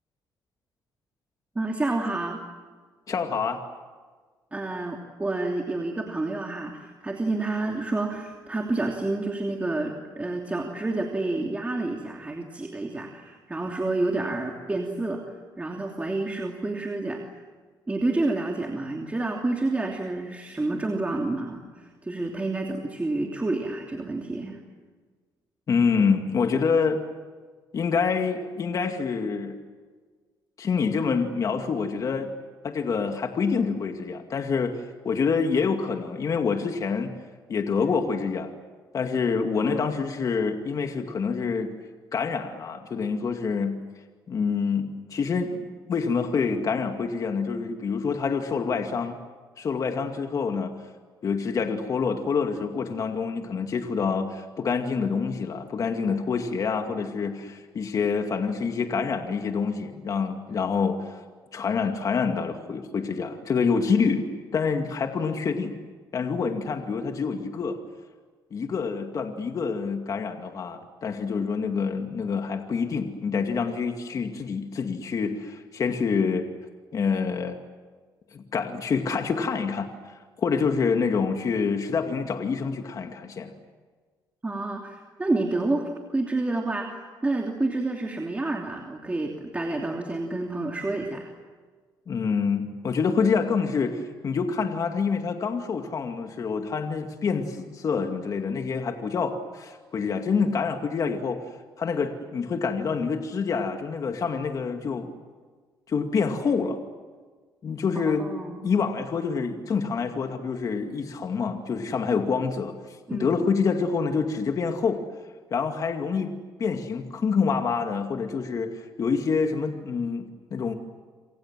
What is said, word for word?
嗯，下午好。下午好啊。呃，我有一个朋友哈，他最近他说他不小心就是那个呃脚指甲被压了一下，还是挤了一下，然后说有点儿变色，然后他怀疑是灰指甲。你对这个了解吗？你知道灰指甲是什么症状吗？就是他应该怎么去处理啊这个问题？嗯，我觉得应该应该是听你这么描述，我觉得它这个还不一定是灰指甲，但是我觉得也有可能，因为我之前也得过灰指甲，但是我那当时是因为是可能是感染了，就等于说是，嗯，其实为什么会感染灰指甲呢？就是比如说它就受了外伤，受了外伤之后呢。比如指甲就脱落，脱落的时候过程当中，你可能接触到不干净的东西了，不干净的拖鞋啊，或者是一些反正是一些感染的一些东西，让然后传染传染到了灰灰指甲，这个有几率，但是还不能确定。但如果你看，比如它只有一个一个断一个感染的话，但是就是说那个那个还不一定，你得这样去去自己自己去先去呃感去看去看一看。或者就是那种去实在不行找医生去看一看先。哦，那你得过灰指甲的话，那灰指甲是什么样儿的？我可以大概到时候先跟朋友说一下。嗯，我觉得灰指甲更是，你就看它，它因为它刚受创的时候，它那变紫色什么之类的，那些还不叫灰指甲。真正感染灰指甲以后，它那个你会感觉到你那个指甲呀、啊，就那个上面那个就就变厚了。嗯就是哦，以往来说，就是正常来说，它不就是一层嘛，就是上面还有光泽。你得了灰指甲之后呢，就指甲变厚，然后还容易变形，坑坑洼洼的，或者就是有一些什么嗯那种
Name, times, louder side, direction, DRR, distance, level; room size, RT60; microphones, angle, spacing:
voice 1, 1.5-2.4 4.5-15.2 15.6-17.4 17.9-24.6 39.6-39.8 84.4-91.3 107.9-108.7 113.1-113.3, right 2 dB, 20° right, 1 dB, 3.0 m, -29 dB
voice 2, 3.1-3.6 25.7-27.0 27.7-29.6 30.6-32.3 32.6-37.1 37.5-38.5 38.9-41.7 42.1-43.8 44.3-49.2 49.6-50.7 51.2-61.2 61.5-64.2 64.5-65.7 66.1-67.8 68.5-76.4 76.9-77.6 78.3-79.9 80.4-83.5 92.1-101.4 101.8-105.1 105.9-106.8 107.6-108.2 108.6-112.7 113.1-115.0 115.5-116.3 116.6-120.7, left 5 dB, 45° left, 5 dB, 2.4 m, -26 dB
28.0 x 26.5 x 7.6 m, 1.5 s
cardioid pair, 100°, 8 cm